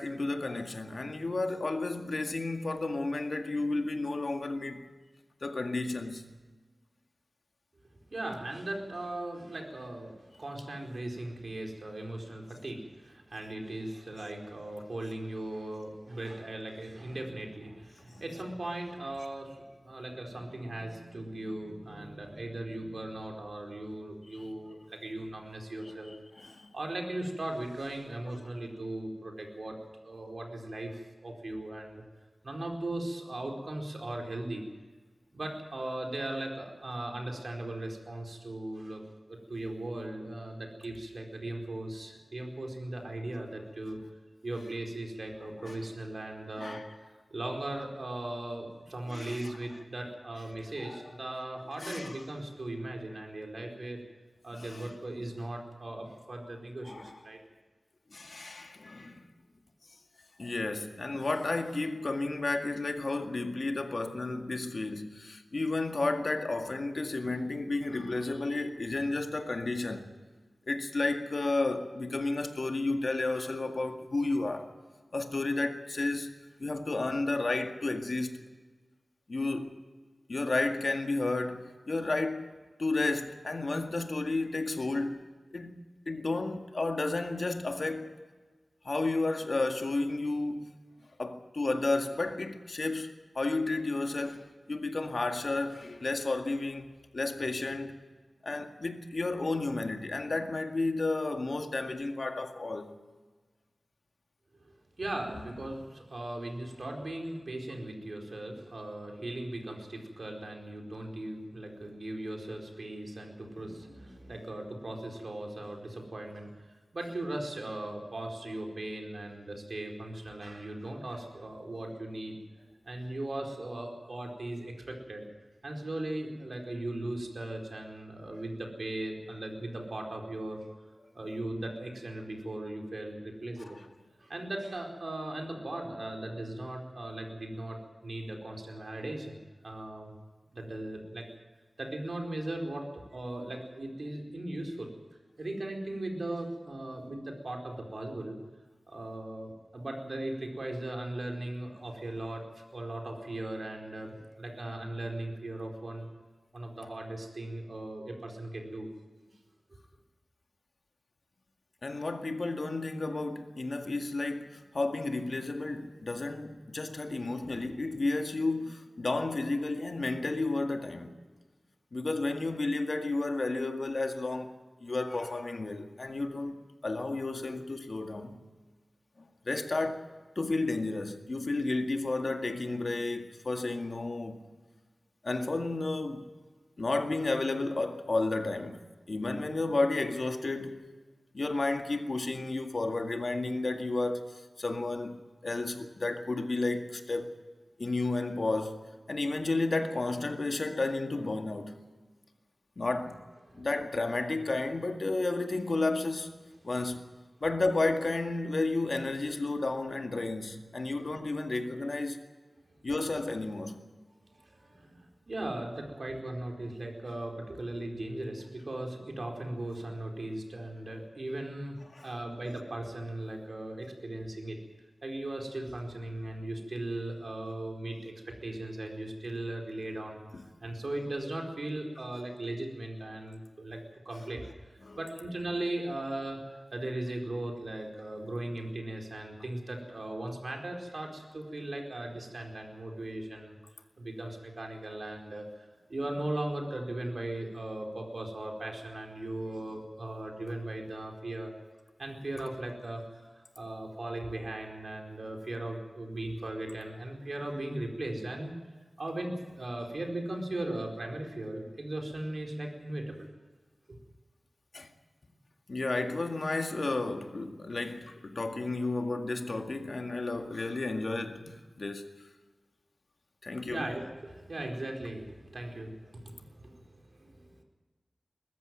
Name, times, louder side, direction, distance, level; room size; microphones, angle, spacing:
voice 1, 0.0-4.8 5.4-6.2 18.1-18.2 24.2-24.4 26.1-26.7 28.3-28.5 45.6-45.8 46.6-47.0 49.1-49.5 50.8-51.0 51.8-52.2 54.5-54.9 56.8-57.2 58.1-59.2 60.4-70.1 70.7-74.7 75.1-76.3 76.6-78.5 79.3-79.7 80.3-82.5 82.8-85.3 85.5-88.1 88.8-90.8 91.2-98.0 98.4-103.0 133.6-133.7 161.8-171.1 171.9-174.5 174.8-176.5 176.8-178.4 179.5-180.1 180.4-184.5 185.2-186.3 186.8-188.8 189.1-190.9 191.3-194.3 194.6-195.2 195.4-197.3 197.8-201.8 202.8-203.2 203.5-206.3 206.6-207.0 207.4-212.2 212.8-213.9 221.9-222.2 230.3-230.4 234.8-235.0 264.7-264.9 265.7-272.1 273.4-273.9, left 2 dB, 65° left, 2.0 m, -32 dB
voice 2, 8.1-29.8 30.0-32.0 32.4-34.6 35.3-39.0 39.3-44.0 44.4-46.8 47.3-54.0 54.4-57.4 105.0-116.5 116.9-122.4 122.8-125.3 125.6-130.6 131.1-133.8 134.2-139.4 139.6-140.1 140.5-141.3 141.8-144.9 145.4-148.4 148.9-156.1 156.5-158.9 203.5-203.6 214.3-224.6 225.0-233.8 234.0-234.5 234.9-243.6 244.0-251.5 252.0-258.5 259.0-263.3 273.7-277.5, right 1 dB, 65° right, 4.5 m, -38 dB
21.0 x 14.0 x 9.4 m
wide cardioid pair, 65°, 0 cm